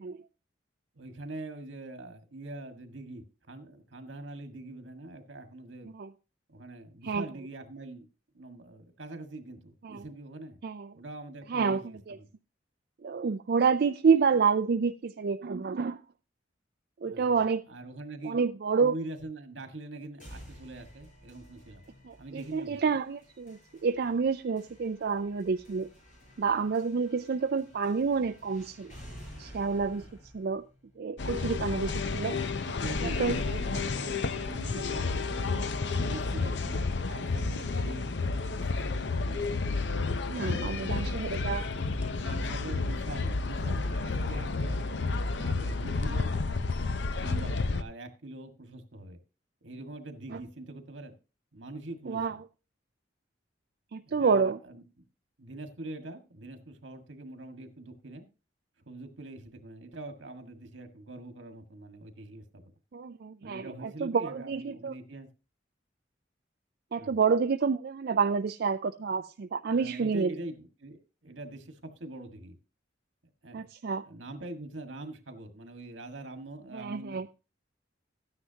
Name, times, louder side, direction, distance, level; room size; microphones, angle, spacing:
voice 1, 0.9-5.9 6.5-8.1 8.3-10.6 10.9-12.3 17.0-17.4 17.7-18.4 18.8-21.8 22.2-23.0 29.9-30.1 31.9-32.3 32.6-38.2 38.6-39.5 42.0-46.3 47.0-49.2 49.6-51.2 51.5-52.4 54.0-54.8 55.4-58.2 58.8-62.6 63.4-65.3 67.0-67.1 69.7-72.6 73.4-73.7 74.0-77.3, right 2 dB, 80° right, 1.7 m, -44 dB
voice 2, 10.6-10.9 11.5-12.2 13.0-16.0 17.0-17.6 18.2-19.0 22.0-25.9 26.4-28.9 29.4-30.0 30.3-30.6 31.0-32.4 33.0-33.8 34.4-34.5 40.3-41.7 50.3-50.4 52.1-52.4 53.9-54.6 62.9-64.9 66.9-70.3 73.5-74.0 76.7-77.3, right 5 dB, 55° right, 0.4 m, -29 dB
sound 1, 20.2-32.2, equal, 45° left, 7.2 m, -52 dB
sound 2, 31.2-47.8, left 3 dB, 65° left, 0.6 m, -31 dB
13.0 x 9.7 x 2.8 m
head